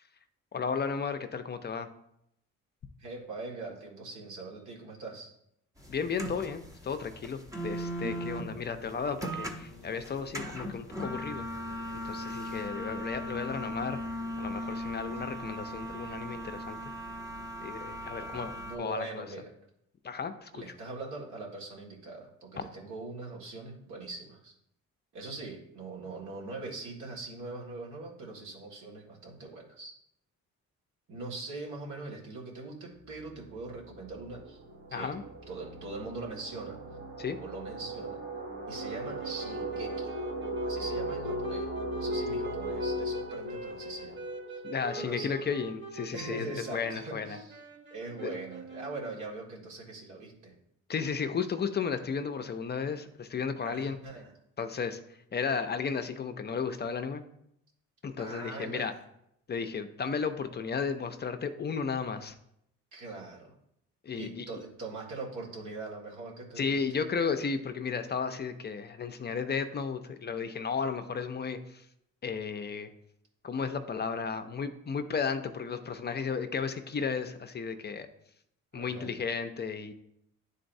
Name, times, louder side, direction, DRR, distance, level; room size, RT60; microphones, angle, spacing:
voice 1, 0.5-1.9 5.9-11.5 11.9-14.0 14.4-16.8 17.6-18.5 18.8-19.3 20.0-20.6 34.9-35.2 37.2-37.4 44.6-47.4 48.2-48.3 50.9-54.0 54.6-55.0 55.3-57.2 58.0-58.9 59.5-62.3 64.0-64.5 66.6-71.9 72.2-72.9 73.4-78.1 78.7-79.9, left 5 dB, 35° left, 8 dB, 0.5 m, -34 dB
voice 2, 3.0-5.3 18.2-19.5 20.5-24.5 25.1-29.9 31.1-34.6 34.9-35.1 35.5-36.8 37.4-38.2 38.7-40.2 40.6-44.6 45.0-45.4 46.1-47.6 47.9-50.5 53.6-54.3 58.2-58.9 62.9-63.6 64.2-66.8 78.7-79.1, right 3 dB, 80° right, -2 dB, 1.8 m, -42 dB
sound 1, 5.8-18.8, equal, 10° right, 0.8 m, -38 dB
sound 2, 33.1-33.3 33.6-45.2, equal, 55° right, 2.3 m, -37 dB
sound 3, 38.7-49.2, right 3 dB, 35° right, 1.4 m, -44 dB
9.9 x 4.0 x 2.6 m, 0.75 s
cardioid pair, 90°, 30 cm